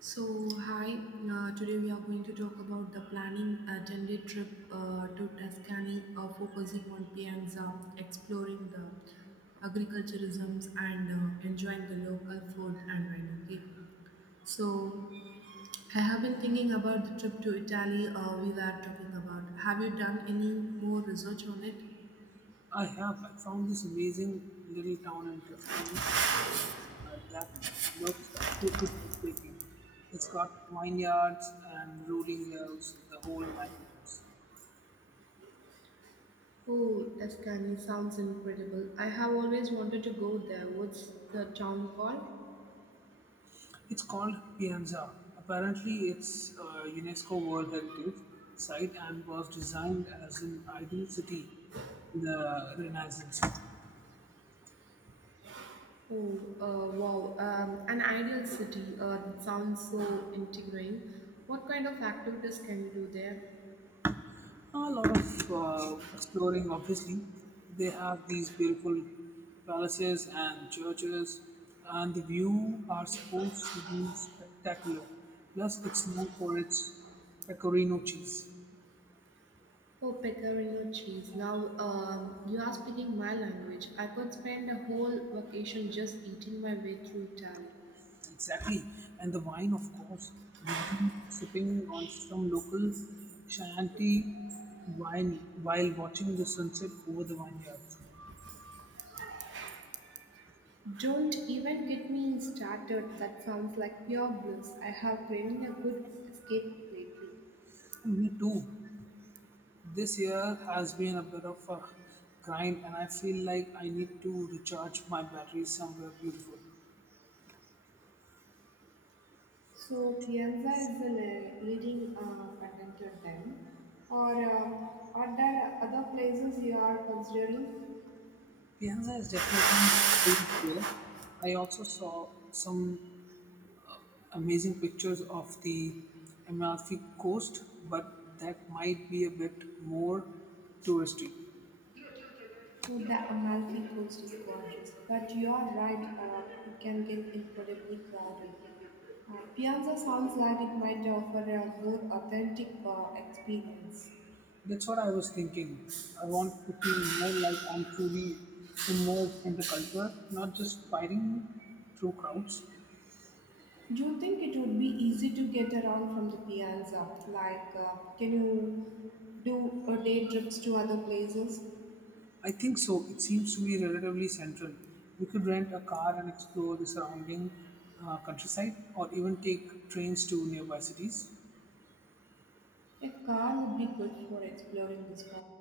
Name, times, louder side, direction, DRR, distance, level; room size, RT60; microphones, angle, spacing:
voice 1, 0.0-8.9 9.6-13.6 14.5-15.0 15.5-21.7 25.6-27.1 27.6-28.8 30.2-30.4 33.4-33.7 36.7-42.2 47.9-48.0 51.7-52.0 55.4-55.8 56.1-61.0 61.5-63.4 66.0-66.1 67.8-68.0 68.5-68.6 73.1-74.2 74.8-75.0 75.8-76.6 80.0-87.7 90.6-91.0 91.9-92.2 93.9-94.0 94.8-94.9 98.2-98.8 99.1-99.8 100.8-106.0 106.5-106.6 106.9-107.3 119.8-123.6 124.1-124.8 125.1-127.7 129.3-131.3 142.9-144.2 144.5-146.4 146.8-148.5 149.3-153.9 155.9-156.0 156.8-158.1 158.8-159.3 159.6-160.0 163.9-168.7 169.4-171.5 183.0-185.4, right 2 dB, 80° right, 7 dB, 1.1 m, -35 dB
voice 2, 22.7-23.2 23.5-24.4 24.7-25.4 25.7-26.0 27.1-27.5 27.9-28.9 29.2-29.5 30.3-31.4 31.6-33.7 34.1-34.2 43.9-45.1 45.5-48.1 48.6-51.4 52.1-53.5 64.0-64.2 64.7-67.3 67.7-69.0 69.7-71.4 71.8-74.1 74.6-75.0 75.6-76.9 77.5-78.4 88.4-88.8 89.2-90.2 90.6-91.1 91.5-93.0 93.5-94.3 94.9-97.8 108.0-108.7 109.8-111.9 112.4-116.6 128.8-129.9 130.2-130.4 130.6-130.8 131.4-132.3 132.5-133.0 133.9-134.0 134.3-135.9 136.5-137.5 137.8-138.1 138.4-139.5 139.8-140.2 140.8-141.3 154.6-155.8 156.2-158.4 158.9-161.4 162.0-162.6 172.4-174.8 175.2-177.5 178.0-179.6 179.9-181.2, right 2 dB, 15° right, 14 dB, 0.4 m, -35 dB
sound 1, 142.0-142.7 143.0-144.8 145.2-145.5 146.0-146.6 147.0-147.8 148.2-148.9 149.3-149.5 150.1-150.6 151.0-151.1, equal, 45° right, 2.0 m, -49 dB
17.0 x 14.0 x 5.6 m, 2.5 s
head